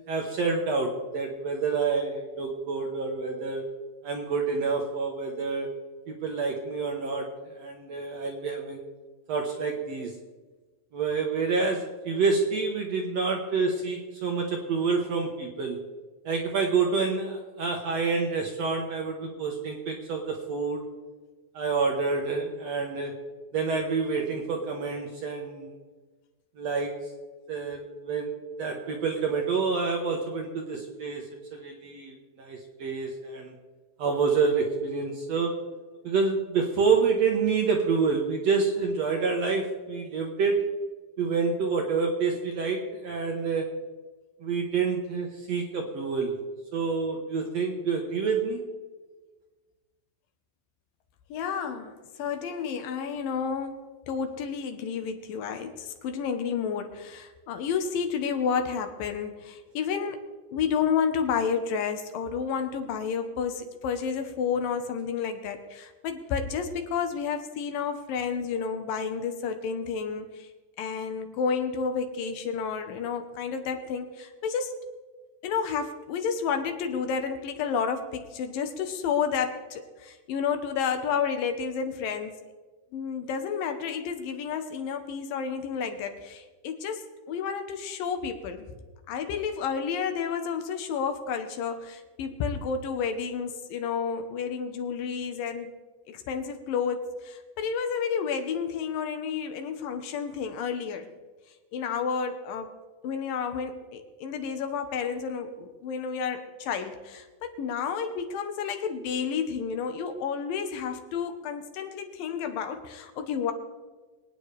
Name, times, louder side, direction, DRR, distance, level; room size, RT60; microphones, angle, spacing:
voice 1, 0.0-3.6 4.0-5.7 6.1-7.3 7.6-8.8 9.3-10.1 10.9-15.8 16.3-20.8 21.6-23.1 23.5-25.7 26.6-26.9 27.5-28.3 28.6-31.2 31.5-33.5 34.0-35.5 36.0-40.6 41.2-43.7 44.4-46.3 46.7-48.6, right 4 dB, 65° right, 1 dB, 1.8 m, -28 dB
voice 2, 51.3-70.5 70.8-74.7 75.4-82.4 82.9-88.7 89.1-95.7 96.1-101.2 101.7-102.7 103.0-113.5, left 6 dB, 80° left, 7 dB, 2.7 m, -31 dB
24.0 x 9.3 x 3.4 m, 1.3 s
omnidirectional pair, 4.1 m